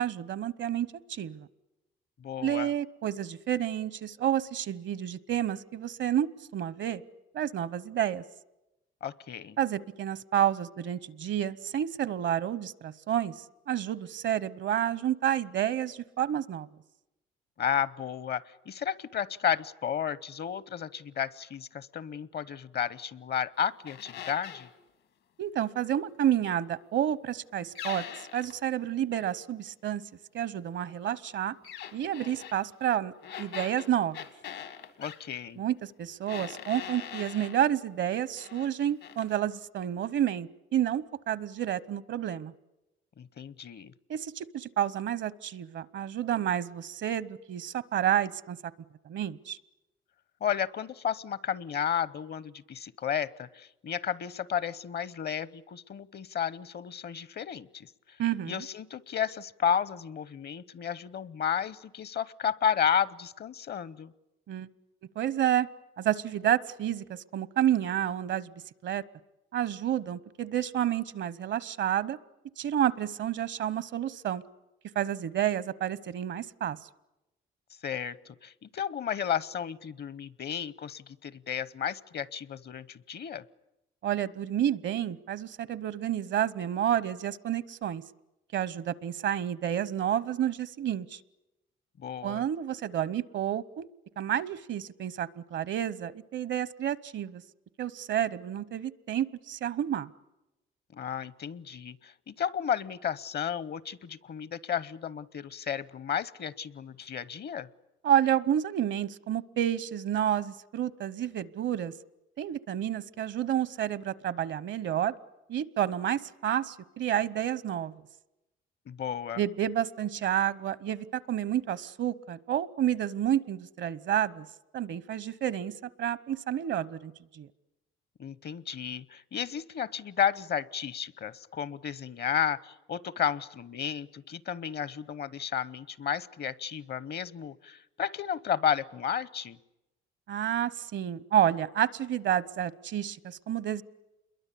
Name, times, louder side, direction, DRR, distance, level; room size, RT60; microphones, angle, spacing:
voice 1, 0.0-1.5 2.4-7.0 7.3-8.2 9.6-16.7 25.4-28.0 28.3-30.0 30.3-31.5 31.9-34.2 35.6-42.5 44.1-48.6 49.0-49.6 58.2-58.6 64.5-64.7 65.2-65.7 66.0-68.5 68.8-69.0 69.5-72.2 72.6-74.4 74.9-76.8 84.0-88.0 88.5-91.2 92.2-93.9 94.2-97.4 97.8-100.1 108.0-111.9 112.4-115.1 115.5-117.9 119.4-124.5 124.7-127.5 140.3-143.8, right 10 dB, 70° right, 19 dB, 0.9 m, -30 dB
voice 2, 2.2-2.7 9.0-9.6 17.6-24.7 35.0-35.6 43.2-43.9 50.4-57.9 58.4-64.1 77.8-83.5 92.0-92.4 100.9-107.7 118.9-119.4 128.2-139.6, left 8 dB, 55° left, 19 dB, 0.8 m, -32 dB
Squeaky floor, 23.9-24.7 27.8-28.6 31.6-32.6 33.2-35.2 36.3-37.6 38.1-38.7 39.0-39.3, left 9 dB, 80° left, 2.3 m, -42 dB
27.5 x 22.5 x 8.4 m, 0.94 s
cardioid pair, 90°, 20 cm